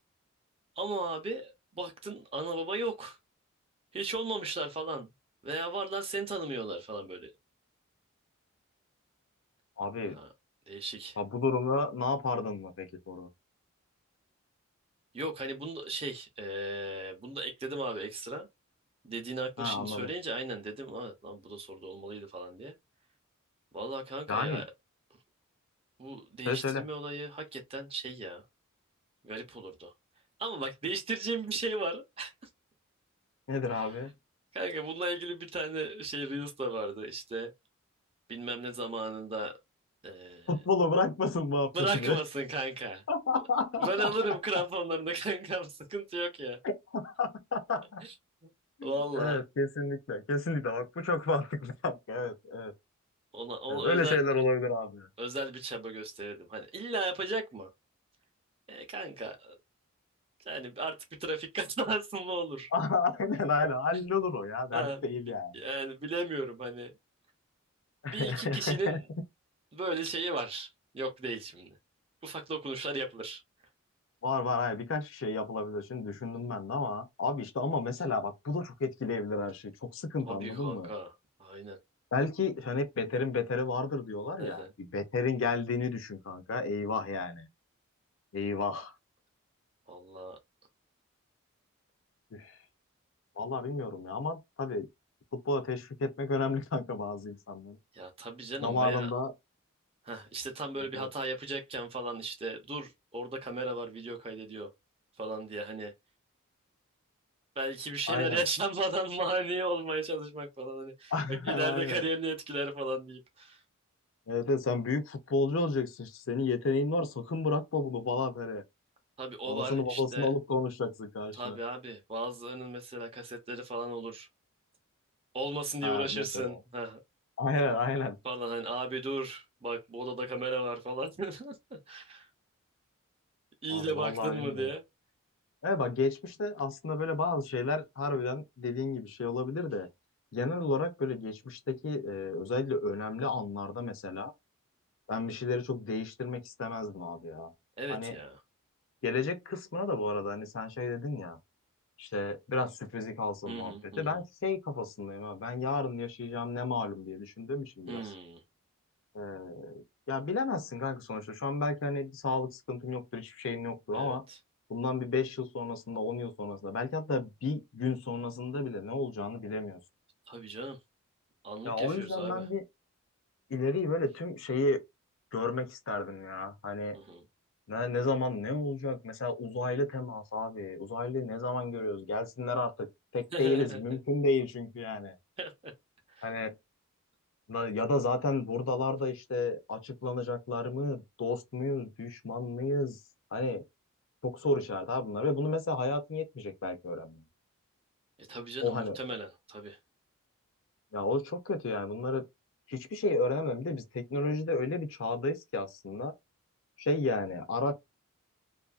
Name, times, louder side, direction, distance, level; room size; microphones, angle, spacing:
voice 1, 0.8-3.2 3.9-5.1 5.4-7.3 10.1-10.3 10.7-11.2 15.1-18.5 19.0-22.7 23.7-24.6 26.0-28.4 29.2-29.9 30.4-32.3 33.7-33.9 34.5-37.5 38.3-39.5 40.0-40.5 41.7-43.0 43.8-46.6 48.4-48.5 48.8-49.4 53.3-54.2 55.2-57.7 58.7-59.6 60.5-62.7 64.7-65.0 65.5-66.9 68.1-69.0 69.7-70.7 70.9-71.7 72.2-73.4 80.3-81.1 81.4-81.8 84.4-84.7 89.9-90.4 97.9-99.1 100.0-104.7 105.2-105.9 107.6-113.6 119.2-120.3 121.3-124.3 125.3-127.0 128.2-131.6 131.9-132.3 133.6-134.8 147.8-148.4 153.5-154.2 157.9-158.4 163.9-164.4 170.3-170.8 171.4-172.5 176.9-177.2 183.3-183.8 185.4-185.7 186.2-186.3 198.2-199.8, right 2 dB, 25° right, 0.5 m, -36 dB
voice 2, 9.8-10.2 11.2-13.3 19.6-20.1 24.3-24.6 26.4-26.8 33.5-34.1 40.5-42.2 43.1-44.1 46.6-48.0 48.8-52.7 53.7-55.1 62.7-65.6 68.0-69.0 74.2-80.9 82.1-87.5 88.3-88.9 92.3-92.6 93.4-94.9 95.3-97.8 98.6-99.3 100.9-101.1 108.1-108.4 111.1-112.0 114.3-118.6 119.5-121.6 125.8-126.6 127.4-128.2 133.7-134.7 135.6-139.9 140.3-144.3 145.1-147.5 147.9-148.2 149.0-151.4 152.0-158.0 159.1-159.8 160.1-164.2 164.7-169.8 171.6-172.6 173.5-174.8 175.3-177.0 177.7-182.9 183.1-185.2 186.2-186.5 187.5-193.0 193.3-193.6 194.2-197.2 198.6-199.0 200.9-202.2 202.7-206.1 206.8-207.7, left 3 dB, 65° left, 0.5 m, -32 dB
2.5 x 2.4 x 2.4 m
head